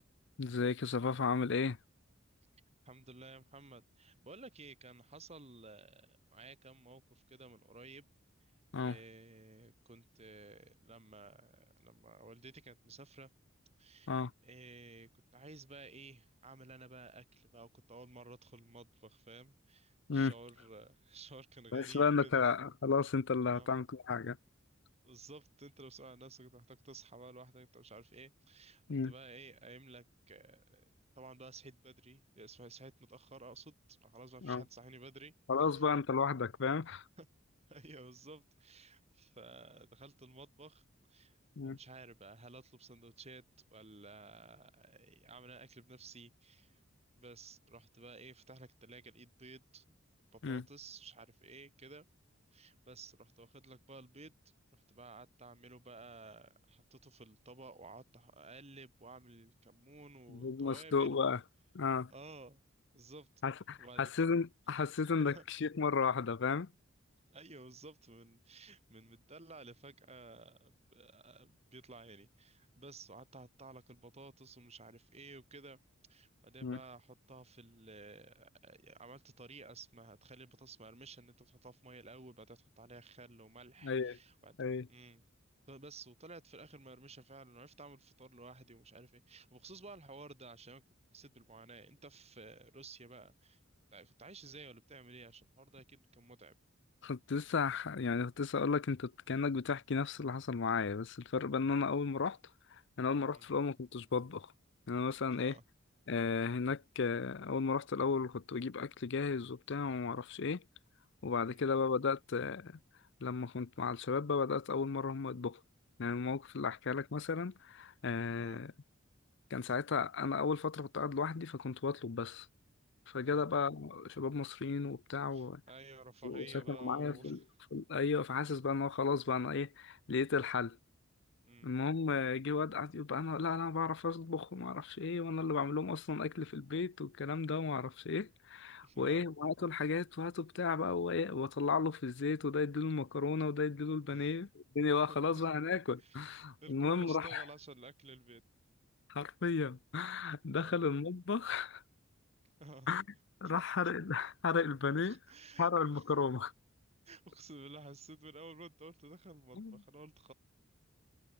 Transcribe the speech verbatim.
ازيك يا صفافة عامل ايه؟ الحمد لله يا محمد. بقول لك ايه، كان حصل آه، معايا كام موقف كده من قريب. اه. إيه كنت آه، لما لما والدتي كانت مسافرة. اه. إيه كنت عايز بقى ايه اعمل انا بقى اكل بقى، وكنت اول مرة ادخل المطبخ، فاهم؟ امم الشعور آه، الشعور كان بس بقى غريب انك كده. خلاص انت اللي اه هتعمل كل حاجة. بالظبط، انت لو سؤال عن نفسك كنت محتاج تصحى بقى لوحدك، انت مش عارف ايه. قمت امم. بقى ايه قايم لك آه، طبعا بقى صحيت بدري، اسمها صحيت متأخر اقصد. خلاص بقى مفيش اه. حد صحيني بدري. خلاص بقى انت لوحدك فاهم؟ ايوه بالظبط. فدخلت المطبخ، مم. ومش عارف بقى هل اطلب سندوتشات ولا اعمل انا اكل بنفسي. بس رحت بقى ايه فتح لك التلاجة، لقيت بيض، مم. بطاطس، مش عارف ايه كده. بس رحت واخد لك بقى البيض، رحت بقى قعدت اعمله بقى، حطيته في الطبق وقعدت اقلب واعمل كمون بيض مسلوق وتوابل. بقى. اه. اه بالظبط. حس... وبعد حسيت ان... حسيت انك شيف مرة واحدة فاهم؟ ايوه بالظبط، من من متدلع لفجأة ب- بيطلع عيني. بس وقعدت اقطع لك البطاطس ومش عارف ايه وكده. بعدين مم. بقى احطها في ال عملت طريقة اسمها تخلي البطاطس مقرمشة، ان انت تحطها في مية الاول، بعدين تحط عليها خل وملح. ايه. بعد ايه. مم. بس وطلعت في الاخر مقرمشة فعلا، وعرفت اعمل فطار لوحدي ومش عارف ايه. وبخصوص بقى الحوار ده، عشان أنا كنت حسيت بالمعاناة. انت في روسيا بقى كنت عايش ازاي ولا بتعمل ايه؟ عشان الحوار ده اكيد كان متعب. كنت لسه ح- يعني كنت لسه اقول لك انت كأنك بتحكي نفس اللي حصل معايا، بس الفرق بقى ان انا اول ما رحت انا اول ما رحت في مم. الاول ما كنتش بطبخ. انا مثلا ايه. اه. آه هناك آه اول ما رحت الاول كنت بجيب اكل جاهز وبتاع وما اعرفش ايه. وبعد كده بقى بدأت آه لما كنت مع الشباب بقى بدأت اول مرة هم يطبخوا. يعني الموقف اللي احكي لك مثلا. اه. آه كان ساعتها انا اول فترة كنت قاعد لوحدي فكنت بطلب بس. فجأة اه. بقى شباب مصريين وبتاع ايوه رفاهية وسكنوا بقى معايا و... في, ال... في ال... ايوه فحاسس بقى ان هو خلاص بقى انا ايه لقيت الحل. مم. المهم آه، جه واد قعد يقول بقى انا لا انا بعرف اطبخ وما اعرفش ايه وانا اللي بعمل لهم اصلا اكل في البيت والكلام ده وما اعرفش ايه. وايه اه. وهاتوا الحاجات وهاتوا بتاع بقى وايه واطلع له في الزيت وده يديله المكرونه وده يديله البانيه الدنيا بقى خلاص بقى هناكل. الكل المهم راح اشتغل عشان الاكل البيت. حرفيا دخل المطبخ اه. راح حرق ال- حرق البانيه حرق المكرونه. اقسم بالله حسيت من اول ما انت قلت دخل المطبخ انا قلت خلاص.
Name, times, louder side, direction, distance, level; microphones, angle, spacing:
voice 1, 0.4-1.8 8.7-9.0 14.1-14.3 20.1-20.3 21.7-24.4 28.9-29.1 34.4-34.6 35.5-37.0 41.6-41.8 50.4-50.6 60.3-61.4 61.7-62.1 63.4-66.7 76.6-76.8 83.8-84.2 84.6-84.9 97.0-102.4 103.0-104.5 104.9-105.5 106.1-110.6 111.2-112.8 113.2-115.6 116.0-118.7 119.5-122.5 123.1-125.6 126.2-127.4 127.7-130.8 131.6-147.4 149.1-151.8 152.9-153.0 153.4-155.1 155.6-156.5 159.6-159.8, left 5 dB, 60° left, 0.6 m, -34 dB
voice 2, 2.9-8.1 8.8-13.3 13.8-22.5 23.5-23.7 25.0-30.8 31.2-35.9 37.2-37.3 37.7-40.8 41.1-41.4 41.6-43.4 43.7-46.8 47.2-50.0 50.3-52.1 52.5-54.3 54.7-61.2 62.1-62.6 62.9-63.3 63.8-64.1 65.2-65.4 67.3-75.8 76.1-84.5 84.9-85.2 85.7-90.8 91.1-93.6 93.9-96.6 103.3-103.5 105.3-105.6 111.4-111.6 116.7-116.8 118.3-118.6 123.2-123.5 125.3-127.4 131.4-131.7 138.8-139.3 144.1-144.4 145.1-145.3 146.0-146.3 146.6-148.4 150.5-150.8 152.6-152.9 155.0-155.7 155.9-156.0 157.1-160.3, right 3 dB, 30° right, 5.2 m, -54 dB
head